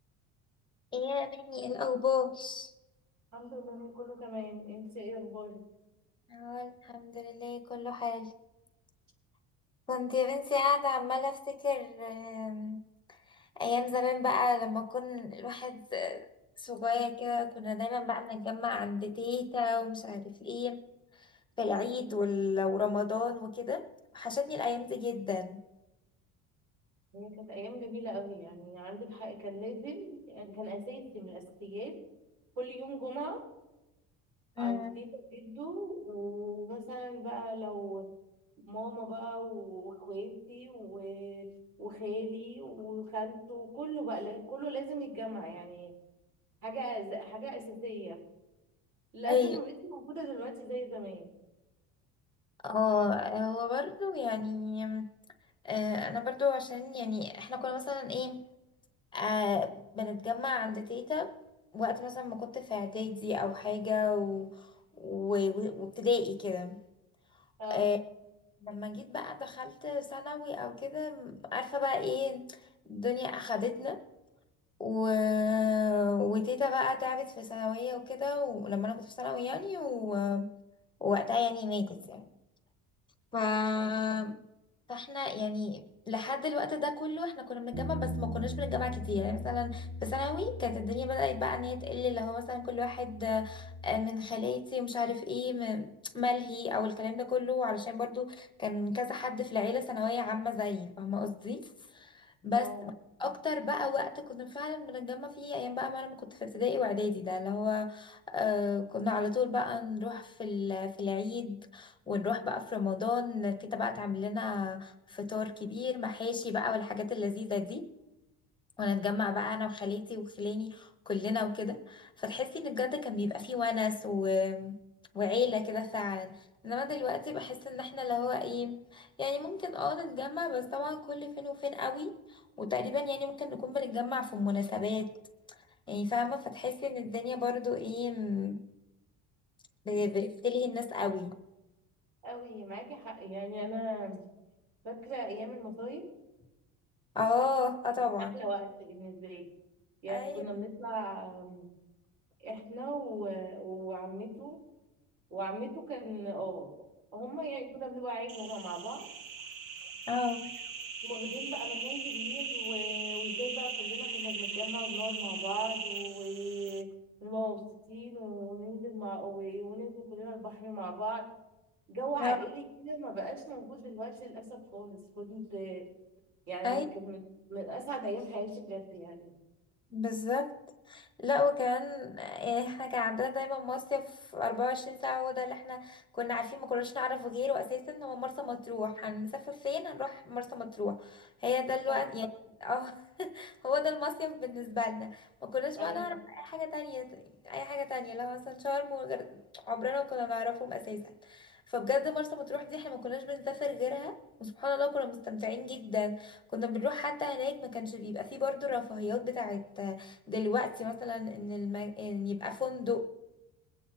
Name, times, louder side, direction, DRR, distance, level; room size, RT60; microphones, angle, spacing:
voice 1, 0.9-2.7 6.3-8.3 9.9-12.8 13.4-16.2 16.6-20.8 21.2-21.3 21.6-23.8 24.1-25.6 34.6-35.0 49.3-49.6 52.6-55.1 55.6-58.4 59.1-61.3 61.7-64.7 65.0-66.8 67.7-68.0 68.6-72.6 72.8-74.0 74.8-80.5 81.0-82.3 83.3-84.4 84.9-102.9 103.2-117.9 118.8-124.8 125.1-135.1 135.9-138.6 139.8-141.3 147.1-148.3 150.1-150.6 160.1-160.5 172.2-172.4 176.6-176.9 179.9-180.5 180.9-192.3 192.6-213.1, left 5 dB, 15° left, 6 dB, 0.8 m, -33 dB
voice 2, 3.3-5.6 27.1-31.9 32.6-33.4 34.6-38.1 38.7-41.5 41.8-45.9 46.6-48.2 49.1-51.3 67.6-67.9 83.8-83.9 102.5-102.8 103.2-103.3 142.2-144.2 144.8-146.1 148.2-149.5 150.0-151.7 152.4-154.6 155.3-156.7 157.1-159.1 161.0-166.9 167.2-171.3 171.9-175.9 176.5-177.2 177.5-179.3 191.9-192.0 195.8-196.2, right 1 dB, 60° right, -3 dB, 5.7 m, -39 dB
sound 1, 87.7-94.0, left 1 dB, 30° right, 1.4 m, -40 dB
sound 2, 158.3-166.8, right 5 dB, 80° right, 1.2 m, -39 dB
22.0 x 8.5 x 4.1 m, 0.97 s
cardioid pair, 170°, 33 cm